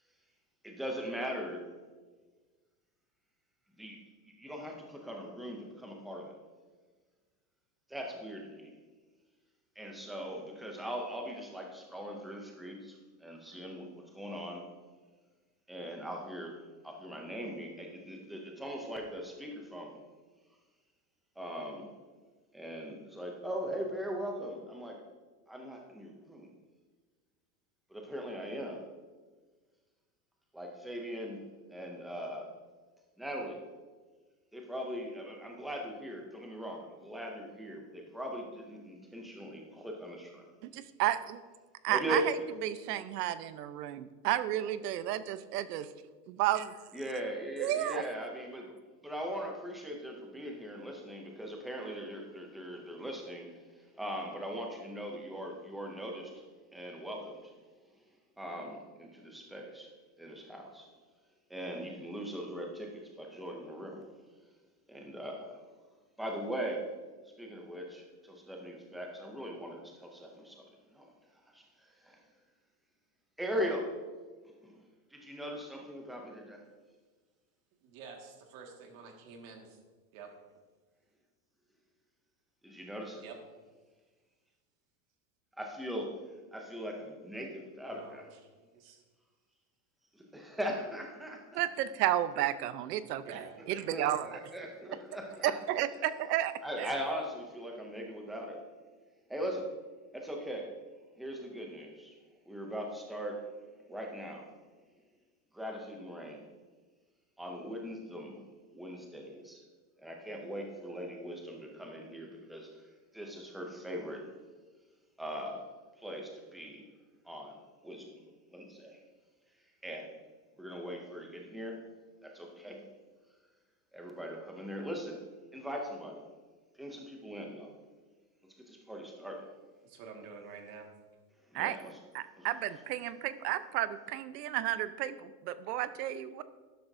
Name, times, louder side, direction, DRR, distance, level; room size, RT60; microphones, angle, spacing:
voice 1, 0.6-1.6 3.8-6.3 7.9-8.7 9.8-14.7 15.7-16.6 16.8-20.0 21.4-21.9 22.5-25.0 25.5-26.5 27.9-28.9 30.5-31.4 31.7-32.5 33.2-33.6 34.5-40.5 41.9-42.4 46.9-48.7 49.0-56.4 56.7-57.5 58.4-59.9 60.2-60.9 61.5-64.1 64.9-65.6 66.2-66.9 67.4-70.6 70.9-71.1 71.5-72.2 73.4-74.0 74.6-74.8 75.1-76.6 82.6-83.3 85.6-86.2 86.5-88.3 90.1-91.5 93.3-93.7 93.9-95.5 96.6-98.7 99.3-99.7 100.1-100.7 101.2-102.2 102.5-103.5 103.9-104.5 105.5-106.4 107.4-108.4 108.7-109.6 110.0-114.3 115.2-115.6 116.0-116.8 117.2-117.6 117.8-118.2 118.5-119.0 119.8-120.1 120.6-121.8 122.2-122.8 123.9-125.2 125.5-126.2 126.8-127.7 128.6-129.5 131.5-132.0 132.3-132.5, equal, ahead, 0 dB, 0.4 m, -40 dB
voice 2, 40.7-41.4 41.8-42.2 42.6-45.9 46.3-46.8 47.6-48.0 91.5-94.3 95.4-96.5 96.8-96.9 131.5-131.8 132.1-136.4, right 13 dB, 75° right, 14 dB, 0.8 m, -32 dB
voice 3, 77.9-79.7 80.1-80.3 83.2-83.3 88.0-88.1 88.7-89.0 93.2-93.4 129.9-130.9, right 5 dB, 55° right, 3 dB, 1.9 m, -48 dB
12.0 x 11.5 x 2.6 m, 1.4 s
supercardioid pair, 160°, 48 cm